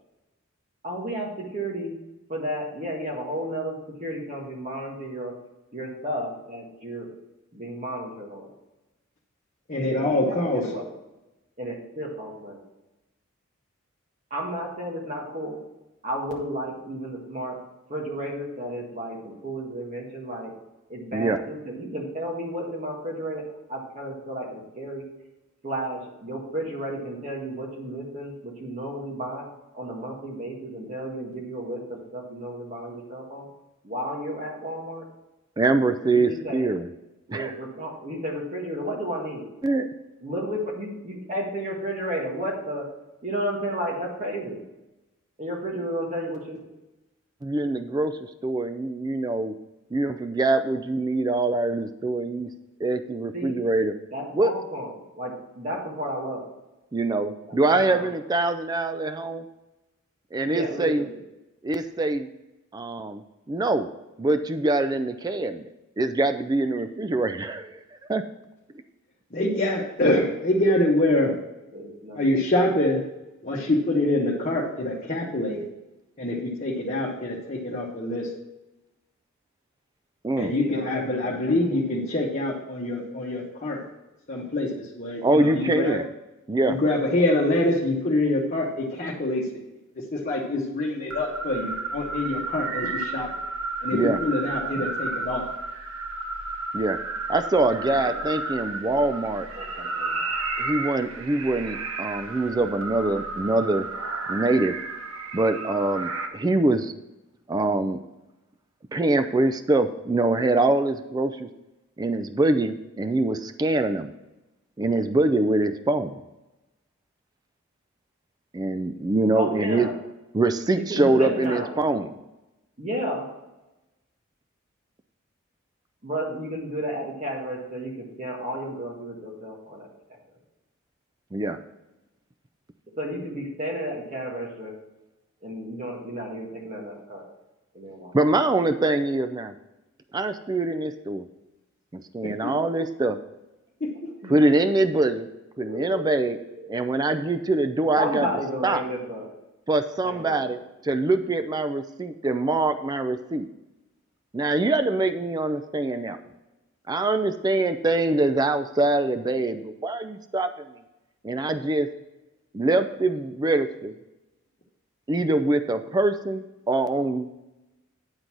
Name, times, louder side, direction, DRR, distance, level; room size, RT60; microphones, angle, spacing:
voice 1, 0.8-1.9 2.3-5.3 5.7-7.1 7.5-8.5 9.8-10.9 11.6-12.6 14.3-15.6 16.0-17.6 17.9-20.5 20.9-23.4 23.7-25.0 25.6-29.4 29.7-33.5 33.8-35.0 36.1-36.7 37.3-39.4 40.2-42.9 43.2-44.6 45.4-46.7 53.3-53.6 54.1-56.4 57.5-58.1 60.4-61.2 71.7-72.3 80.3-82.0 97.8-98.2 99.5-100.2 119.3-119.9 120.7-121.7 122.8-123.2 126.0-129.9 133.0-134.7 135.4-137.2 137.7-138.1 144.0-144.3 144.7-144.8 145.7-146.7 148.0-149.3 150.0-150.5, equal, 35° right, -2 dB, 1.6 m, -32 dB
voice 2, 9.7-10.7 69.3-71.3 72.1-73.0 73.4-75.6 76.2-78.3 80.4-83.8 84.3-86.0 86.7-89.4 90.1-93.3 93.8-95.5 142.2-142.5, left 1 dB, 35° left, -4 dB, 1.2 m, -25 dB
voice 3, 35.6-36.9 37.3-37.6 39.6-39.9 47.4-48.1 48.4-49.5 49.9-52.5 52.8-53.9 54.3-54.5 56.9-59.4 60.3-61.1 61.6-62.3 62.7-63.9 64.2-65.7 66.0-67.8 68.1-68.2 80.2-80.6 85.2-86.1 86.5-86.8 93.9-94.2 96.7-97.0 97.3-99.5 100.6-103.9 104.3-104.7 105.3-106.9 107.5-108.0 108.9-111.5 112.0-114.1 114.8-116.2 118.5-119.9 120.3-122.1 131.3-131.6 138.1-139.5 140.1-141.2 141.9-143.2 144.3-145.3 145.6-146.4 146.7-148.3 148.6-148.8 149.7-150.6 150.8-153.5 154.3-156.2 156.9-160.5 161.2-161.9 162.5-163.9 165.1-167.3, right 2 dB, 20° right, 9 dB, 0.3 m, -24 dB
sound 1, 91.1-106.3, right 3 dB, 80° right, 0.9 m, -32 dB
9.6 x 3.9 x 6.0 m, 0.99 s
head